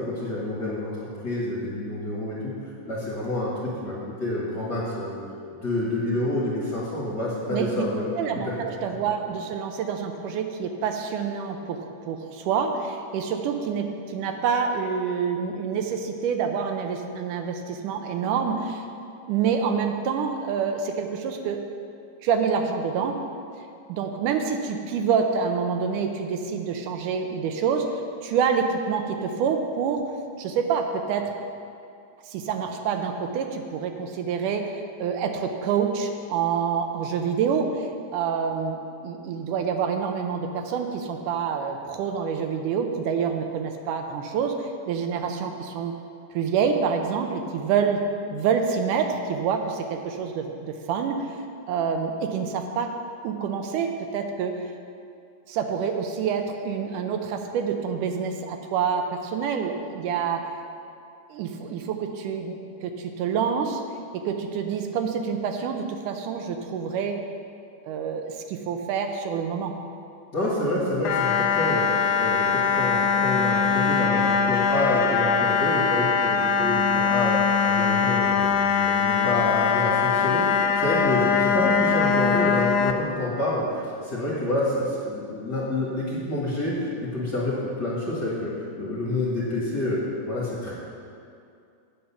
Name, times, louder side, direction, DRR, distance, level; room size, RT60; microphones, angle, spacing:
voice 1, 0.0-2.5 2.9-5.2 5.6-8.0 8.4-8.5 70.3-90.0 90.3-90.7, left 1 dB, 40° left, -7 dB, 1.7 m, -28 dB
voice 2, 7.5-7.8 8.2-11.8 12.1-18.9 19.3-21.6 22.2-23.2 23.9-27.9 28.2-30.0 30.4-31.3 32.3-44.5 44.8-45.9 46.3-48.0 48.3-51.4 51.7-52.9 53.2-54.5 55.5-60.5 61.3-63.8 64.3-67.2 67.8-69.7, right 6 dB, 80° right, 5 dB, 2.2 m, -27 dB
sound 1, 71.0-82.9, left 6 dB, 80° left, 2.0 m, -22 dB
8.7 x 8.1 x 5.7 m, 2.5 s
omnidirectional pair, 3.7 m